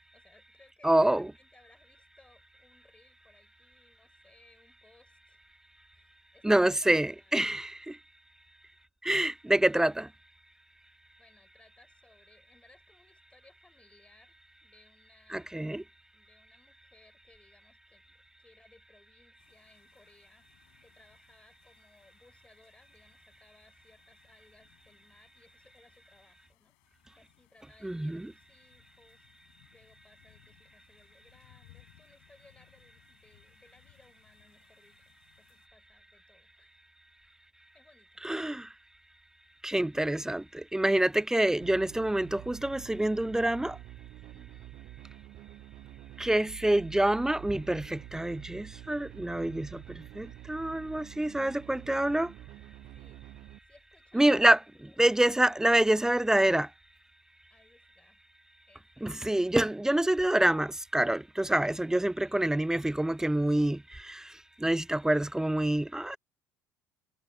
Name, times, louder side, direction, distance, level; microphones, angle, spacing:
voice 1, 0.1-5.4 5.9-7.8 11.2-15.7 16.1-26.8 27.2-36.8 37.2-38.2 44.3-44.7 50.6-51.2 51.9-52.4 52.9-53.2 53.6-54.4 54.9-55.2 57.5-58.2 58.7-59.5 62.3-62.4, left 2 dB, 15° left, 6.3 m, -63 dB
voice 2, 0.8-1.3 6.4-8.0 9.0-10.1 15.3-15.8 27.8-28.3 38.2-38.7 39.6-43.8 46.2-52.3 54.1-56.7 59.0-66.2, right 1 dB, 5° right, 0.5 m, -27 dB
sound 1, 19.4-35.7, left 37 dB, 80° left, 6.0 m, -65 dB
sound 2, 41.6-53.6, right 16 dB, 60° right, 0.4 m, -48 dB
supercardioid pair, 75°, 8 cm